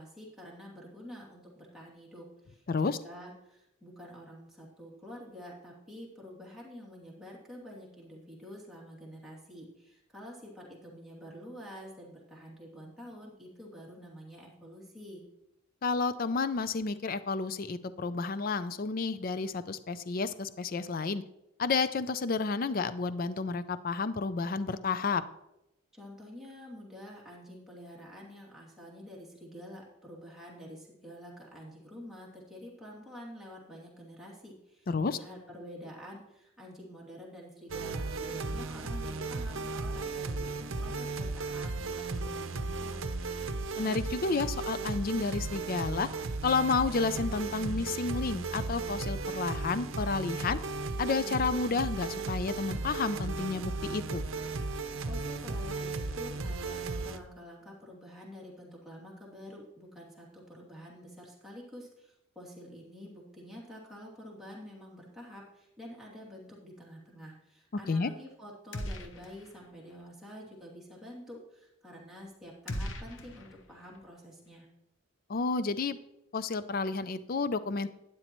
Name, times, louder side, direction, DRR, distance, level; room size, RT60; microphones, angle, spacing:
voice 1, 0.0-15.2 25.9-43.1 55.1-74.7, equal, ahead, -5 dB, 2.6 m, -48 dB
voice 2, 2.7-3.0 15.8-21.2 21.6-25.2 34.9-35.2 43.8-46.1 46.4-50.6 51.0-54.2 67.9-68.1 75.3-76.0 76.3-77.9, left 4 dB, 40° left, 13 dB, 0.4 m, -31 dB
sound 1, 37.7-57.2, right 3 dB, 65° right, 0.8 m, -35 dB
sound 2, 68.7-69.6 69.9-70.0 72.7-74.0, left 1 dB, 60° left, 1.0 m, -39 dB
12.0 x 10.0 x 3.1 m, 0.87 s
head